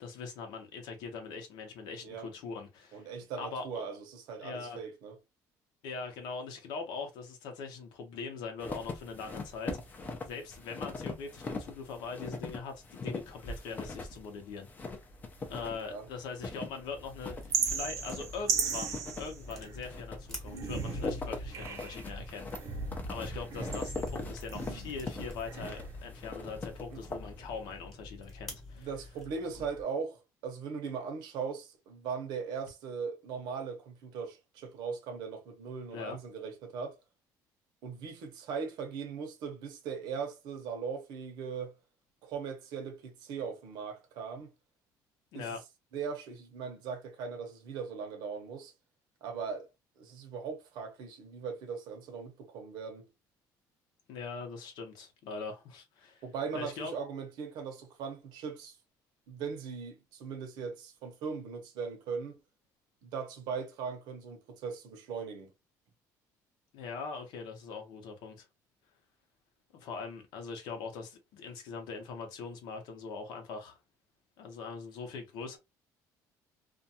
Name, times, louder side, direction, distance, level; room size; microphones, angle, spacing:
voice 1, 0.0-3.1 3.4-3.8 4.4-4.8 5.8-10.0 10.2-14.7 15.5-22.8 23.1-28.9 35.9-36.2 45.3-45.6 54.1-56.2 56.5-57.0 66.7-68.5 69.7-73.8 74.4-75.6, left 5 dB, 80° left, 0.8 m, -42 dB
voice 2, 2.9-5.2 15.9-16.1 26.9-27.0 28.8-37.0 37.8-41.7 42.2-44.5 45.3-45.6 45.9-48.7 49.2-49.7 50.0-53.1 56.2-58.8 59.3-62.4 63.0-65.5, right 6 dB, 80° right, 0.8 m, -39 dB
sound 1, 8.6-27.8, left 2 dB, 25° left, 0.5 m, -41 dB
Gun Being Loaded, 17.1-29.8, left 2 dB, 5° left, 0.9 m, -49 dB
sound 2, 17.5-20.0 20.5-22.1 22.5-25.1 25.4-26.1, right 6 dB, 45° right, 0.6 m, -36 dB
2.5 x 2.2 x 2.7 m
cardioid pair, 150°, 7 cm